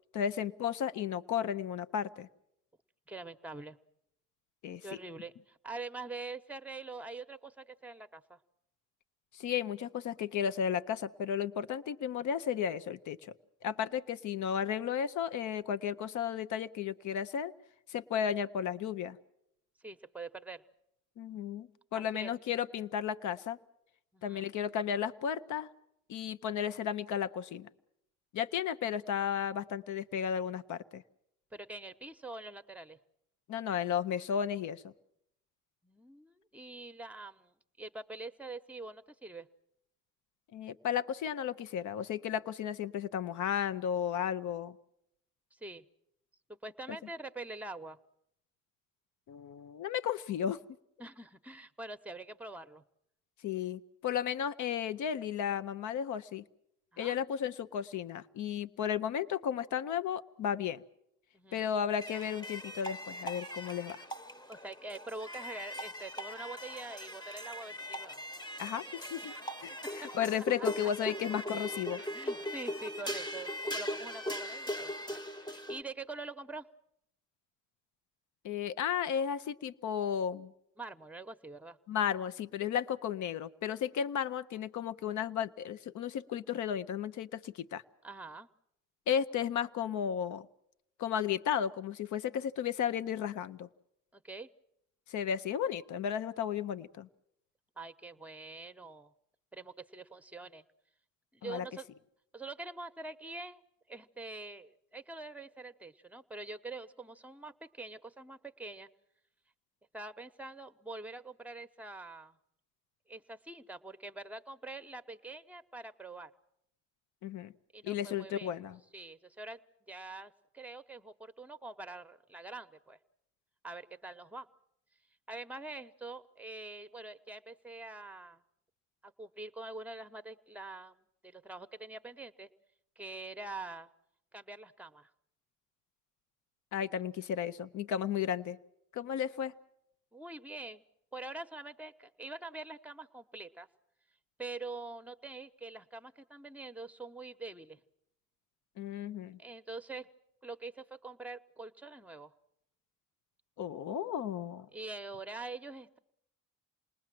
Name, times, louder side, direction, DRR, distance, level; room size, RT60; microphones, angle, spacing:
voice 1, 0.1-2.3 4.6-4.9 9.3-13.3 13.6-17.5 17.9-19.2 21.2-23.6 24.2-25.7 26.1-27.7 28.3-31.0 33.5-34.9 40.5-44.8 49.3-50.6 53.4-56.4 57.0-60.8 61.5-64.0 68.6-69.3 69.6-72.0 78.4-80.5 81.9-87.8 89.1-90.5 91.0-93.7 95.1-97.1 101.4-101.6 117.2-117.5 117.8-118.8 136.7-138.6 138.9-139.5 148.8-149.4 153.6-154.7, left 8 dB, 75° left, 14 dB, 0.9 m, -34 dB
voice 2, 3.1-3.8 4.8-8.4 19.8-20.6 21.9-22.3 24.1-24.5 31.5-33.0 35.8-39.5 45.5-45.9 46.5-48.0 51.0-52.8 56.9-57.1 61.3-61.6 64.5-68.2 69.2-69.4 70.8-70.9 72.0-76.7 80.8-81.8 88.0-88.5 94.1-94.5 97.8-99.1 99.5-100.6 101.3-101.9 102.3-103.6 103.9-108.9 109.9-112.4 113.1-116.3 117.7-118.5 118.9-119.6 119.9-123.0 123.6-124.5 125.3-128.4 129.0-132.5 133.0-133.9 134.3-135.1 140.1-140.8 141.1-143.7 144.4-147.8 149.4-150.1 150.4-152.3 154.7-156.0, right 2 dB, 5° right, 11 dB, 1.0 m, -45 dB
sound 1, 62.0-75.8, equal, 15° left, 1.1 m, -40 dB
28.0 x 20.0 x 7.6 m, 0.78 s
cardioid pair, 90°, 30 cm